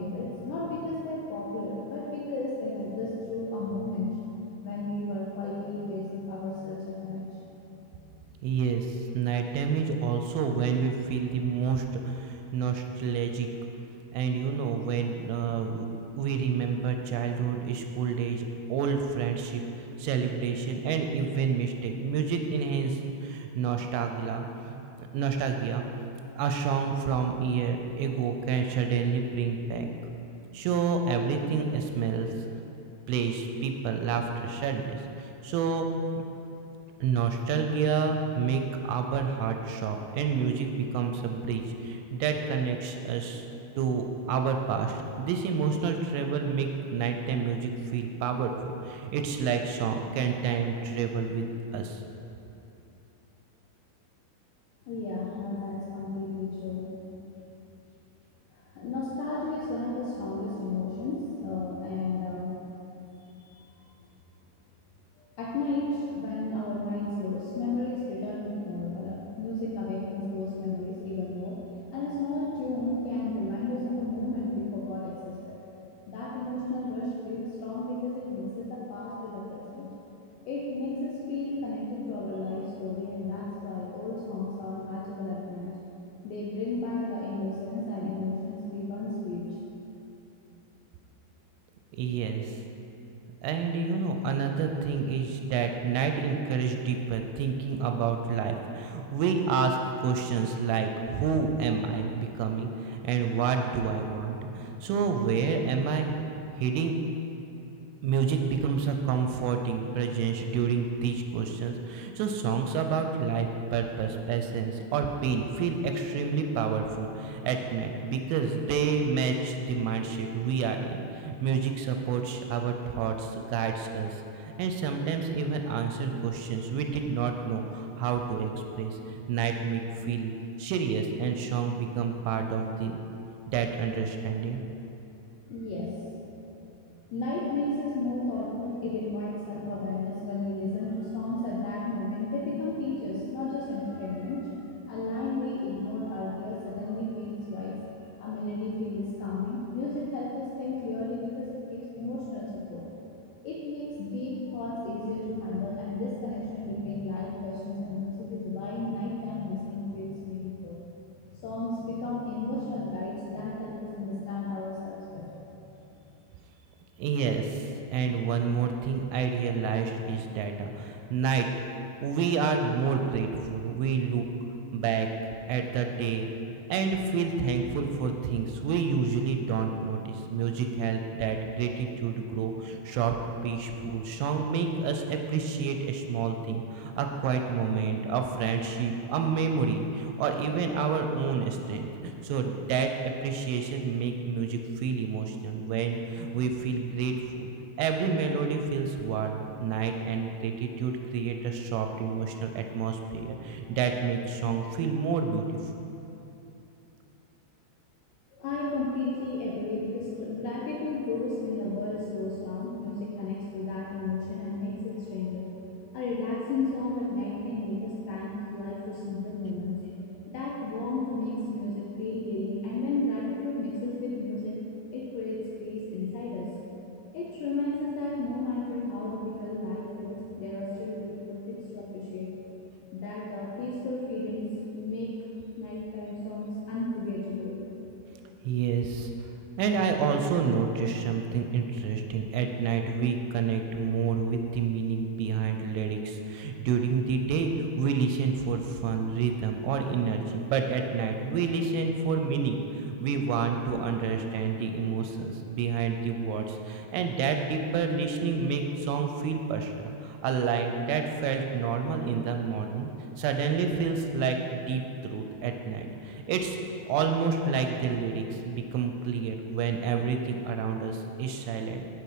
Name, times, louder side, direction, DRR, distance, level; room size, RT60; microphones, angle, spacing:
voice 1, 0.0-4.1 4.6-7.4 7.7-8.0 54.9-56.9 58.5-62.5 63.2-63.7 65.2-71.6 71.9-75.1 75.5-75.6 76.1-79.9 80.5-85.7 86.2-89.4 135.5-135.9 137.1-144.6 144.9-147.8 148.2-152.9 153.4-160.8 161.3-165.4 208.3-215.5 215.9-224.6 224.9-226.5 227.1-232.3 232.9-234.5 234.7-235.2 235.6-237.6, left 2 dB, 80° left, -4 dB, 2.6 m, -33 dB
voice 2, 8.4-13.5 14.1-15.9 16.2-29.9 30.5-32.3 33.1-35.9 36.1-36.2 37.0-43.5 43.8-48.5 48.8-51.4 51.7-52.0 91.9-92.6 93.4-106.2 106.6-106.9 108.0-128.5 128.8-130.3 130.6-132.9 133.5-134.6 167.0-171.5 172.0-174.3 174.7-175.1 175.5-176.3 176.7-183.2 183.4-197.5 197.8-205.5 238.4-239.1 239.6-262.9 263.2-266.6 266.9-271.9, right 6 dB, 85° right, 5 dB, 3.0 m, -29 dB
8.0 x 7.1 x 4.7 m, 2.9 s
omnidirectional pair, 5.9 m